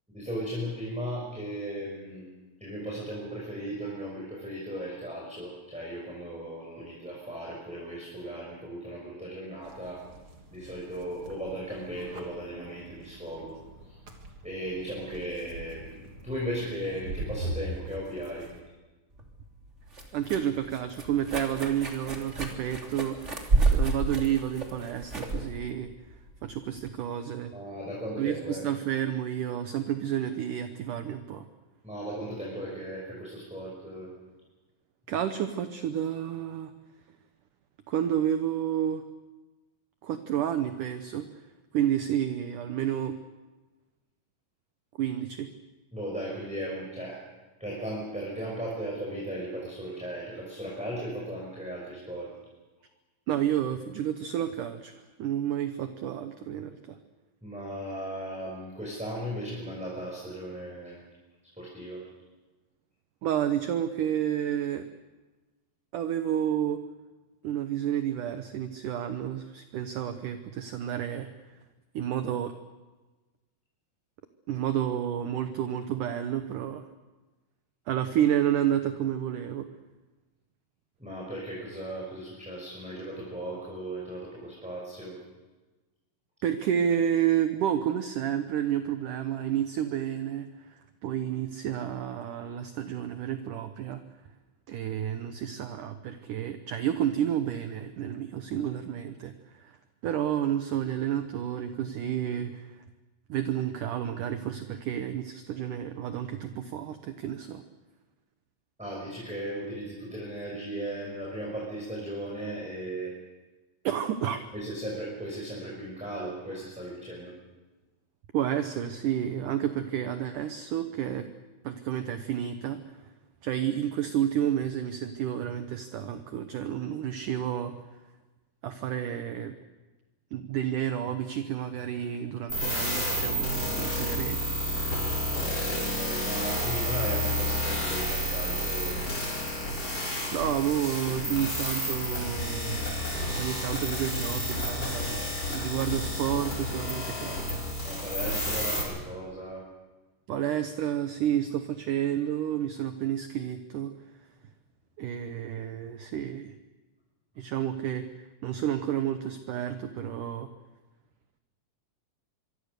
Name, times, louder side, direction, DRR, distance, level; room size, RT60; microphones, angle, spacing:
voice 1, 0.1-2.3 2.6-10.0 10.5-13.6 14.4-18.5 27.5-28.6 31.8-34.1 45.9-47.2 47.6-52.3 57.4-61.0 61.6-62.0 81.0-85.2 108.8-113.1 114.5-117.3 135.3-139.0 147.8-149.6, right 1 dB, ahead, -4 dB, 5.4 m, -36 dB
sound 1, 9.6-18.6, right 1 dB, 35° right, 3.1 m, -42 dB
sound 2, 19.2-26.9, right 3 dB, 20° right, 2.8 m, -30 dB
voice 2, 20.1-23.3 23.6-25.9 26.4-27.5 28.2-31.5 35.1-36.7 37.9-39.0 40.0-41.4 41.7-43.1 45.0-45.5 53.3-57.0 63.2-64.9 65.9-66.8 67.4-71.3 71.9-72.5 74.5-76.9 77.9-79.7 86.4-94.0 94.7-99.8 100.0-102.8 103.3-107.6 113.8-114.4 118.3-121.3 121.6-122.8 123.4-127.7 128.6-129.5 130.3-134.6 140.3-142.9 143.4-145.2 145.5-147.6 150.3-153.9 155.0-156.6 157.4-158.1 158.4-160.5, right 10 dB, 70° right, 8 dB, 2.0 m, -30 dB
sound 3, 132.5-148.8, equal, 20° left, 7.6 m, -30 dB
25.5 x 24.0 x 6.8 m, 1.2 s
omnidirectional pair, 4.9 m